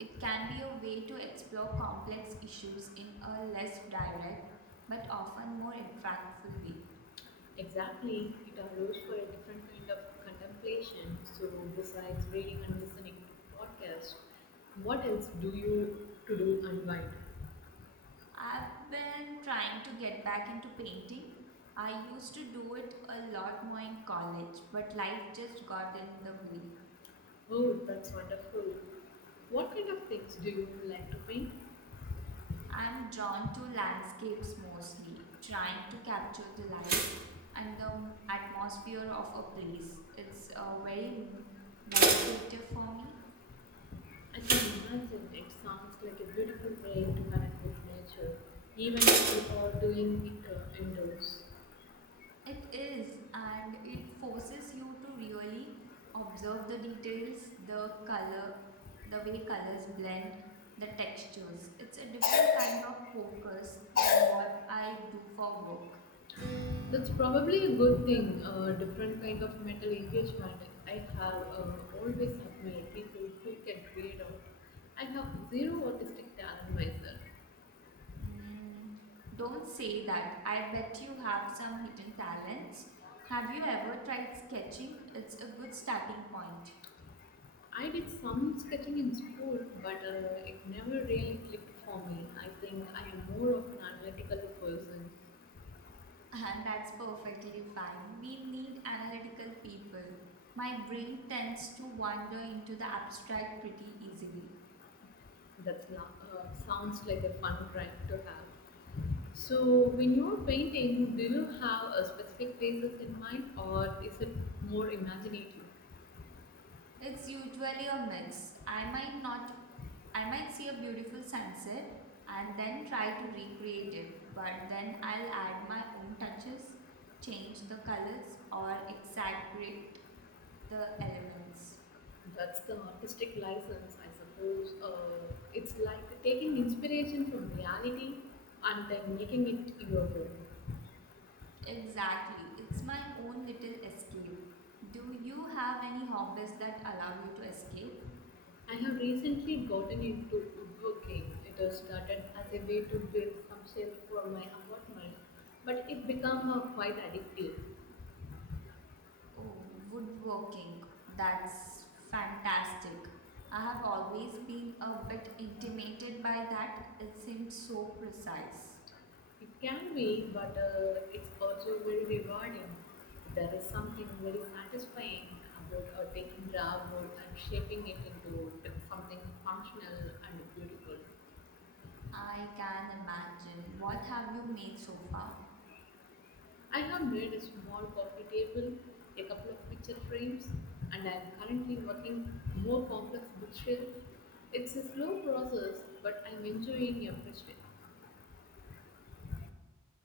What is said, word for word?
It can be a way to explore complex issues in a less direct but often more impactful way. Exactly, it allows for a different kind of contemplation. So, besides reading and listening to podcasts, what else do you to do unwind? I've been trying to get back into painting. I used to do it a lot more in college, but life just got in the way. Oh, that's wonderful. What kind of things do you like to paint? I'm drawn to landscapes mostly, trying to capture the light and the atmosphere of a place. It's uh, very meditative for me. I can imagine it sounds like a beautiful way to connect with nature, even if you are doing it uh, indoors. It is, and it forces you to really observe the details, the color, the way colors blend, the textures. It's a different kind of focus than what I do for work. That's probably a good thing, a different kind of mental engagement. I have uh, always admired people who can create art. I have zero artistic talent myself. Mm, don't say that. I bet you have some hidden talents. Have you ever tried sketching? It's a good starting point. I did some sketching in school, but uh, it never really clicked for me. I think I am more of an analytical person. And that's perfectly fine. We need analytical people. My brain tends to wander into the abstract pretty easily. That uh, sounds like a fun drive to have. So, when you're painting, do you have a specific places in mind, or is it more imaginative? It's usually a mix. I might not, I might see a beautiful sunset and then try to recreate it, but then I'll add my own touches, change the colors, or exaggerate the elements. That's the artistic license, I suppose. Uh, it's like taking inspiration from reality and then making it your own. Exactly. It's my own little escape. Do you have any hobbies that allow you to escape? I have recently gotten into woodworking. It has started as a way to build some shelf for my apartment, but it became uh, quite addictive. Oh, woodworking. That's fantastic. I have always been a bit intimidated by that. It seems so precise. It can be, but uh, it's also very rewarding. There is something very satisfying about uh, taking raw wood and shaping it into something functional and beautiful. I can imagine. What have you made so far? I have made a small coffee table, a couple of picture frames, and I am currently working more complex bookshelf. It's a slow process, but I'm enjoying every step.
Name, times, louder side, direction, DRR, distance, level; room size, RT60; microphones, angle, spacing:
voice 1, 0.0-4.4 4.9-6.7 18.3-21.3 21.8-24.5 24.7-26.7 32.7-37.0 37.5-41.4 41.9-43.1 52.5-55.7 56.1-58.5 59.0-60.3 60.8-63.8 64.0-65.8 78.2-78.9 79.3-82.8 83.2-86.7 96.3-100.1 100.5-104.5 117.0-119.4 120.1-121.8 122.3-126.7 127.2-128.2 128.5-129.7 130.7-131.8 141.6-144.3 144.8-147.9 155.1-155.2 159.3-160.8 161.1-161.8 162.1-163.0 163.5-166.7 167.0-168.8 182.1-185.4, right 3 dB, 75° right, 2 dB, 1.3 m, -40 dB
voice 2, 7.7-8.3 8.6-9.6 10.6-12.9 13.6-14.0 14.8-15.9 16.3-17.1 27.5-28.2 28.5-28.8 29.5-31.0 31.3-31.5 44.3-45.8 46.0-47.5 47.9-48.3 48.8-51.4 62.2-62.8 64.0-64.4 66.9-70.5 70.9-72.3 72.6-74.1 75.0-75.9 76.4-76.9 87.7-89.1 89.4-90.4 90.7-91.3 91.9-94.8 105.7-106.0 106.3-108.2 109.0-109.1 109.4-112.1 112.4-113.9 114.2-114.3 114.6-115.4 132.4-132.9 133.2-133.8 134.4-135.3 135.5-138.1 138.6-140.2 148.7-150.4 150.8-151.2 151.6-153.3 153.8-154.4 155.7-157.1 157.4-157.5 169.6-171.0 171.4-172.7 173.4-174.6 175.0-175.2 175.7-177.1 177.4-177.9 178.3-178.5 178.9-179.0 179.5-179.6 179.8-180.1 180.6-180.7 186.7-187.4 187.7-188.1 188.3-188.7 189.2-189.5 190.1-190.4 190.9-192.2 192.5-193.1 193.7-193.9 194.5-194.6 195.0-195.7 196.0-197.1, left 3 dB, 40° left, 8 dB, 0.4 m, -35 dB
sound 1, 36.8-38.3 38.6-39.1 39.7-40.1 40.3-40.4 40.8-40.9 41.6-43.1 44.4-45.5 45.9-46.2 46.5-46.6 49.0-50.2 50.4-50.5, right 3 dB, 40° right, 0.9 m, -30 dB
Strum, 66.3-72.6, right 1 dB, 60° right, 1.8 m, -47 dB
9.5 x 4.0 x 5.8 m, 1.2 s
head